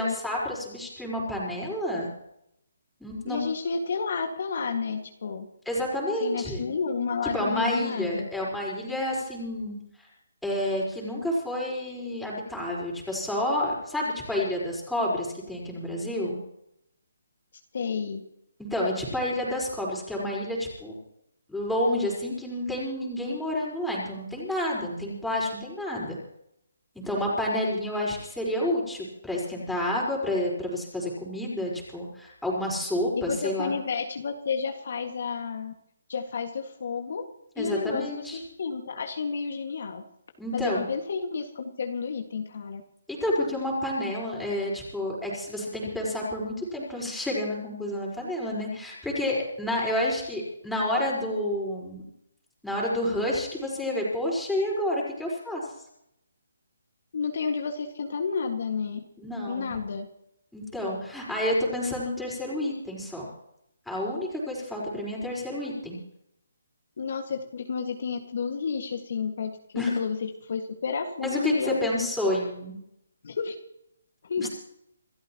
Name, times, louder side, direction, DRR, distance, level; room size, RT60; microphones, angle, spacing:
voice 1, 0.0-2.1 3.0-3.5 5.6-6.7 7.3-10.1 10.4-16.4 18.7-21.0 21.5-26.2 26.9-33.7 37.6-38.4 40.4-40.9 43.1-52.0 52.6-55.6 59.2-59.7 60.5-63.3 63.9-66.0 69.7-69.9 71.2-72.8 74.4-74.5, left 1 dB, ahead, -5 dB, 4.8 m, -29 dB
voice 2, 3.3-5.5 6.2-8.3 17.7-18.2 33.2-35.7 36.1-37.2 37.6-40.1 40.5-42.8 57.1-59.0 59.5-60.1 67.0-71.9 73.2-73.6 74.2-74.5, left 5 dB, 55° left, 4 dB, 2.0 m, -31 dB
28.0 x 13.5 x 3.1 m, 0.77 s
hypercardioid pair, 160°, 0 cm